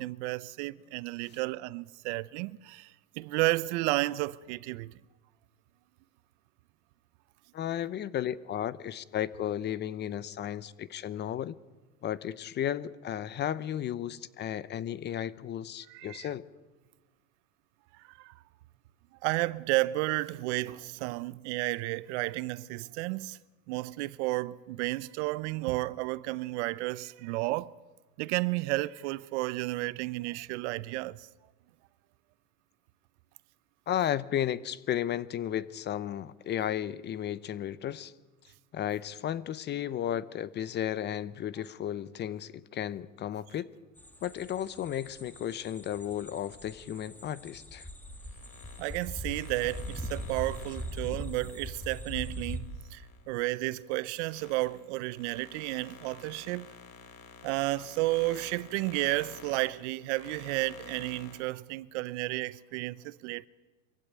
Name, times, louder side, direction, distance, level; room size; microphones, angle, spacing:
voice 1, 0.0-4.9 15.9-16.3 18.1-18.3 19.2-23.4 23.7-27.7 28.2-31.3 48.8-56.7 57.4-63.5, right 20 dB, 60° right, 0.8 m, -32 dB
voice 2, 7.5-11.5 12.0-16.4 33.9-38.1 38.7-43.7 44.2-47.9, left 10 dB, 25° left, 0.7 m, -34 dB
sound 1, 44.0-52.6, equal, 5° left, 2.3 m, -41 dB
sound 2, 48.1-53.2 53.7-61.5, left 5 dB, 80° left, 5.0 m, -51 dB
23.5 x 15.5 x 9.0 m
supercardioid pair, 125°, 40 cm